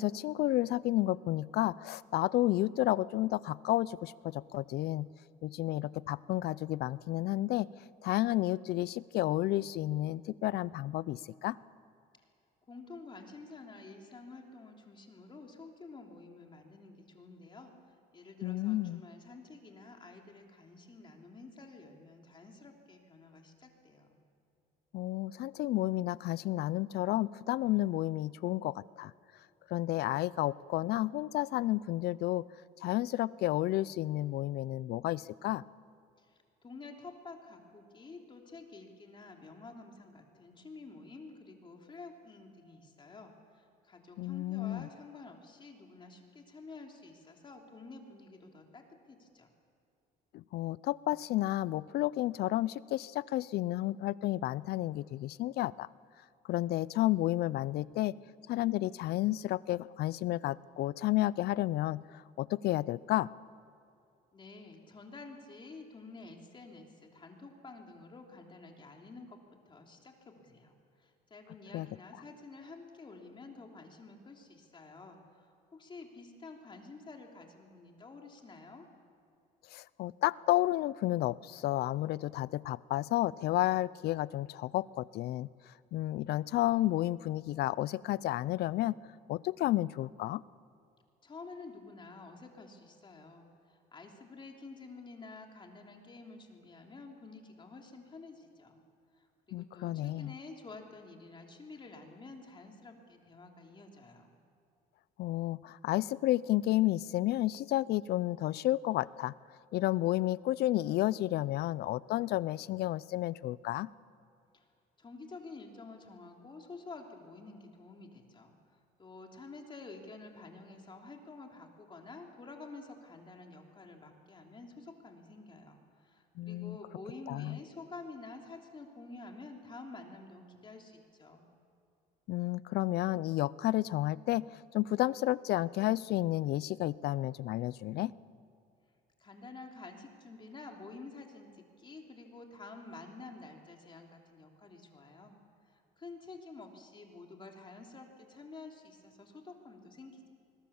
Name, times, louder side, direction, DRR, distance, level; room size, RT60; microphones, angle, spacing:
voice 1, 0.0-5.1 5.4-7.7 8.0-11.6 18.4-19.0 24.9-29.1 29.7-32.4 32.8-35.6 44.2-44.9 50.3-55.9 56.5-58.2 58.5-63.3 71.7-71.9 79.7-85.5 85.9-89.0 89.3-90.4 99.5-100.3 105.2-109.3 109.7-113.9 126.4-126.8 127.3-127.6 132.3-134.4 134.7-138.1, left 16 dB, 70° left, 20 dB, 0.5 m, -31 dB
voice 2, 12.7-17.7 18.1-24.1 36.2-49.5 64.3-69.4 69.6-78.9 91.2-98.8 99.1-104.3 114.5-114.7 115.0-118.5 119.0-131.4 139.2-145.4 145.6-150.3, left 3 dB, 30° left, 2 dB, 3.3 m, -50 dB
25.5 x 21.5 x 7.2 m, 2.6 s
cardioid pair, 110°, 17 cm